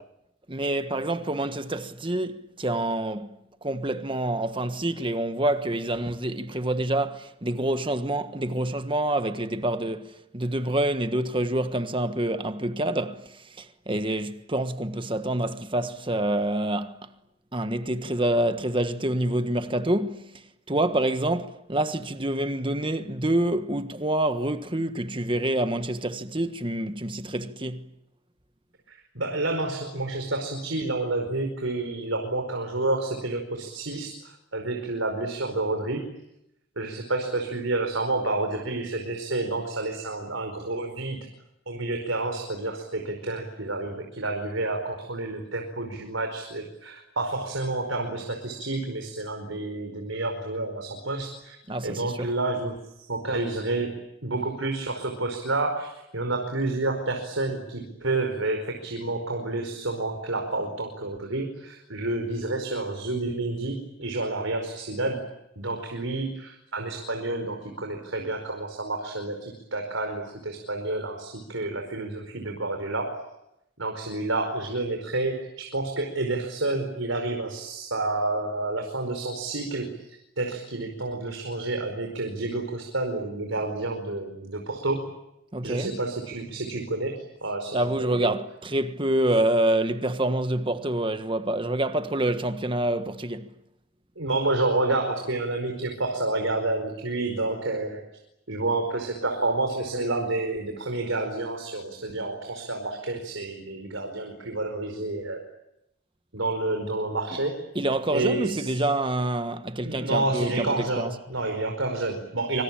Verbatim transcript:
Mais par exemple, pour Manchester City, qui est en, complètement en fin de cycle et on voit qu'ils annoncent, des- ils prévoient déjà des gros changements, des gros changements avec les départs de, de De Bruyne et d'autres joueurs comme ça un peu, un peu cadres. Et je pense qu'on peut s'attendre à ce qu'ils fassent euh, un été très, a- très agité au niveau du mercato. Toi, par exemple, là, si tu devais me donner deux ou trois recrues que tu verrais à Manchester City, tu, me- tu me citerais qui? Bah, là, Man- Manchester City, là, on a vu qu'il leur manque un joueur, c'était le poste six avec la blessure de Rodri. Je ne sais pas si tu as suivi récemment, bah, Rodri s'est blessé, donc ça laissait un, un gros vide au milieu de terrain, c'est-à-dire c'était quelqu'un qui arrivait, qui arrivait à contrôler le tempo du match, c'est pas forcément en termes de statistiques, mais c'était l'un des, des meilleurs joueurs à son poste. Ah, Et ça c'est donc sûr. là, je me focaliserai beaucoup plus sur ce poste-là. Et on a plusieurs personnes qui peuvent effectivement combler ce manque-là, pas autant que Rodri. Je viserai sur Zubimendi, il joue à la Real Sociedad. Donc lui, un Espagnol, donc il connaît très bien comment ça marche la tiki-taka, le foot espagnol, ainsi que la philosophie de Guardiola. Donc celui-là, je le mettrai. Je pense que Ederson, il arrive à, sa- à la fin de son cycle. Peut-être qu'il est temps de le changer avec Diego Costa, le, le gardien de, de Porto. Ok. Je ne sais pas si tu, si tu le connais. Ah, c'est J'avoue, je un- regarde très peu euh, les performances de Porto. Ouais, je vois pas, je regarde pas trop le championnat euh, portugais. Moi, moi, je regarde parce qu'il y a un ami qui me force à le regarder avec lui. Donc, euh, je vois un peu ses performances. Et c'est l'un des, des premiers gardiens sur, c'est-à-dire en transfert market. C'est le gardien le plus valorisé euh, dans le, dans le marché. Il est encore jeune Et ou c'est déjà un, un quelqu'un qui a un non, peu, il est qui a un peu encore jeune. d'expérience? Non, il est encore jeune. Bon, il a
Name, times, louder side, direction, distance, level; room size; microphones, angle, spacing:
voice 1, 0.5-17.1 17.5-20.3 20.7-27.8 51.7-52.3 85.5-86.0 87.7-93.5 107.7-111.1, right 1 dB, 25° right, 1.4 m, -27 dB
voice 2, 28.9-36.0 36.8-41.2 41.7-51.6 51.8-53.9 54.2-65.2 65.6-73.2 73.8-85.1 85.6-88.3 94.2-98.0 98.5-105.4 106.3-107.7 108.1-108.7 109.8-112.6, right 2 dB, 80° right, 4.9 m, -29 dB
25.5 x 25.5 x 8.9 m
head